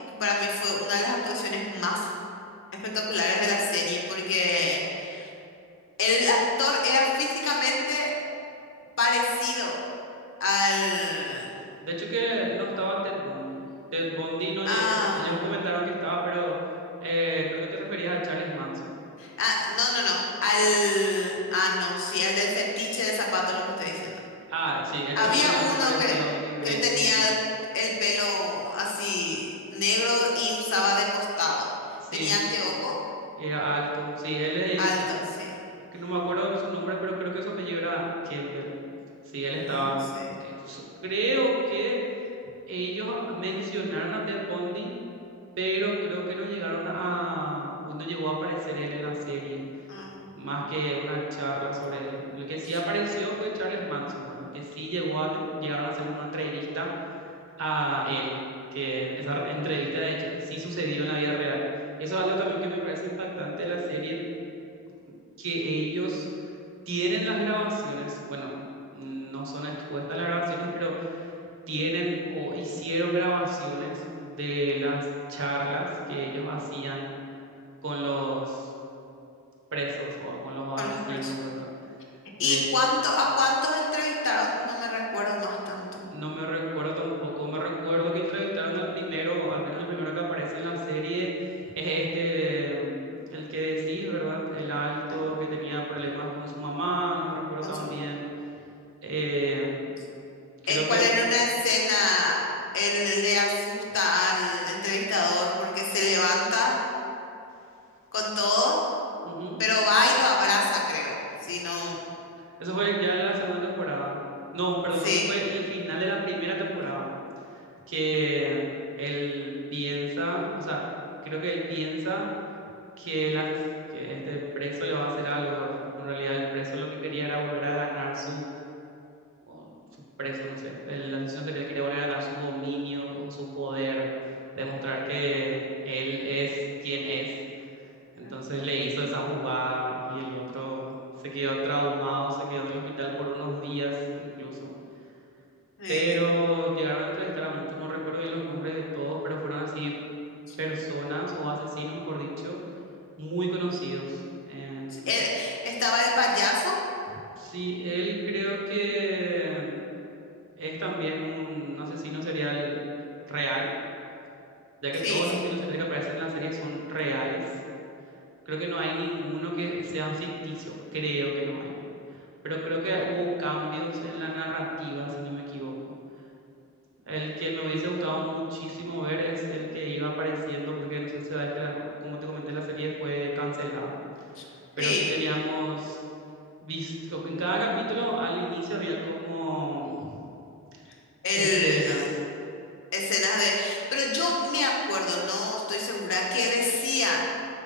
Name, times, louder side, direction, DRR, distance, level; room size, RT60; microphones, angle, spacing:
voice 1, 0.1-2.1 2.8-5.3 6.0-8.1 9.0-9.8 10.4-11.5 14.7-15.3 19.2-24.2 25.2-26.2 26.6-27.3 27.7-31.7 32.1-33.0 34.8-35.5 39.7-40.3 49.9-50.3 80.8-81.3 82.4-86.0 95.1-95.2 97.6-98.0 100.7-102.4 102.7-106.9 108.1-108.8 109.6-111.2 111.4-112.0 115.0-115.2 138.2-138.4 145.8-146.1 150.5-150.6 154.9-156.8 165.0-165.3 184.4-184.5 184.8-185.1 191.2-192.0 192.9-197.3, left 3 dB, 60° left, -1 dB, 0.9 m, -26 dB
voice 2, 11.8-16.5 17.0-18.9 24.5-26.9 27.1-27.3 32.0-32.4 33.4-35.2 35.9-38.7 39.3-40.1 40.4-42.0 42.7-45.0 45.6-49.6 50.4-56.9 57.6-58.4 58.7-61.6 62.0-64.2 65.4-66.3 66.9-68.6 68.9-71.3 71.7-77.1 77.8-78.7 79.7-80.8 81.1-81.7 82.4-82.6 86.1-93.0 93.3-98.3 99.0-99.9 100.7-101.0 109.2-109.6 112.6-114.2 114.5-117.1 117.9-118.7 119.0-120.8 121.2-122.3 123.0-123.6 123.9-128.4 129.5-129.6 130.2-134.1 134.6-137.3 138.2-141.0 141.2-144.7 145.9-149.9 150.6-152.6 153.2-155.1 157.4-159.8 160.6-162.8 163.3-163.7 164.8-167.4 168.5-171.8 172.4-175.9 177.0-183.9 184.8-186.0 186.6-190.2 191.3-192.0, right 1 dB, 60° right, -1 dB, 1.0 m, -30 dB
5.3 x 4.2 x 5.5 m, 2.6 s
head